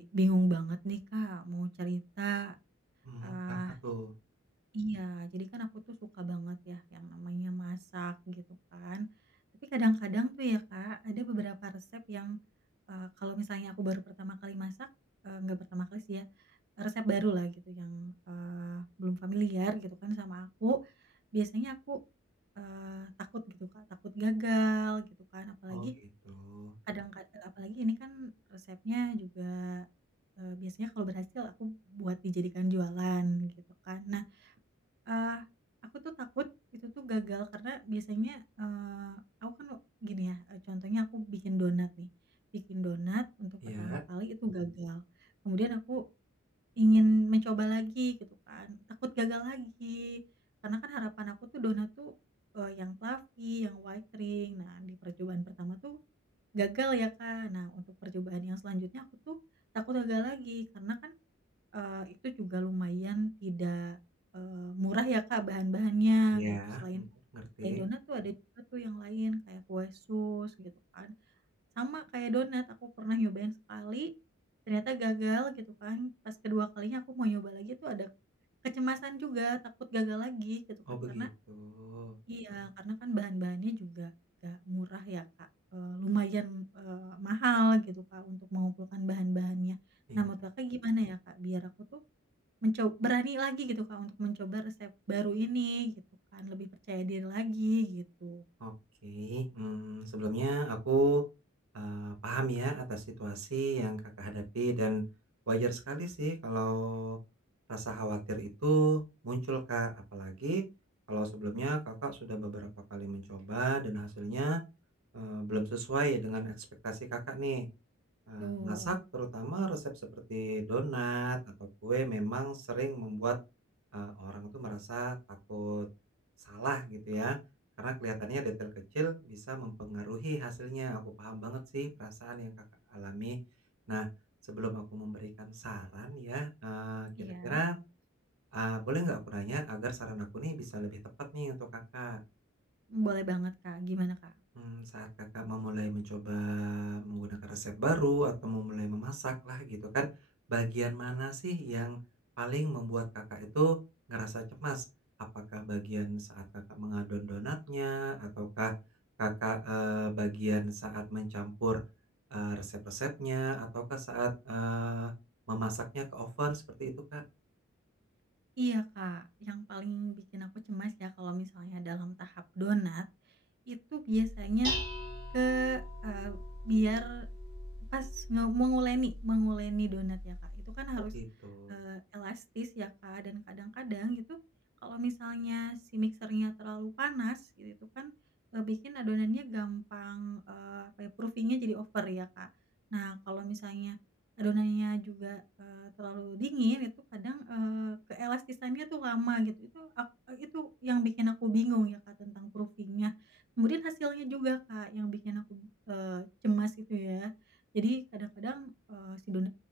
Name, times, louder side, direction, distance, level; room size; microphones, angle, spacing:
voice 1, 0.0-2.5 3.2-3.8 4.7-5.7 6.2-8.4 8.7-9.1 9.7-12.4 12.9-14.7 15.2-16.2 16.8-20.8 21.3-22.0 22.6-23.1 23.7-23.8 24.1-25.1 25.3-25.9 26.9-29.8 30.4-33.5 33.9-34.5 35.1-35.4 36.2-36.5 36.8-42.1 42.7-45.0 45.4-46.0 46.8-48.2 48.5-48.8 49.2-50.2 50.6-52.1 52.5-56.0 56.5-59.4 59.7-61.1 61.7-64.0 64.3-67.1 67.6-68.3 68.7-71.1 71.8-74.1 74.7-78.1 78.7-79.6 79.9-80.6 81.1-81.3 82.3-84.1 84.4-85.2 85.7-89.8 90.1-92.0 92.6-95.9 96.3-98.4 118.4-118.9 137.2-137.6 142.9-144.3 168.6-173.0 173.7-174.8 175.3-176.4 176.6-177.3 177.9-180.4 180.8-181.1 181.7-184.4 184.8-188.1 188.5-192.5 192.9-194.0 194.4-203.1 203.6-207.3 207.7-209.5, right 2 dB, 50° right, 0.5 m, -34 dB
voice 2, 3.0-3.6 3.8-4.1 25.7-25.9 26.3-26.7 43.6-44.0 66.3-67.1 67.3-67.8 80.9-82.2 90.1-90.2 98.6-98.7 99.0-101.2 101.7-105.0 105.5-107.2 107.7-110.6 111.1-114.6 115.1-116.5 116.8-117.7 118.3-119.8 120.3-121.4 121.8-123.4 123.9-125.2 125.5-125.9 126.4-127.4 127.8-128.7 128.9-132.5 132.9-133.4 133.9-134.1 134.5-137.1 137.4-137.8 138.5-141.0 141.3-141.6 141.9-142.2 144.5-145.1 145.3-150.1 150.5-152.0 152.4-153.0 153.3-153.8 154.1-154.8 155.5-156.4 156.7-158.7 159.2-161.8 162.3-165.1 165.5-167.2 181.0-181.8, right 2 dB, 85° right, 1.2 m, -35 dB
Dishes pots and pans, 174.1-181.2, equal, 20° right, 2.3 m, -41 dB
5.2 x 3.0 x 2.9 m
head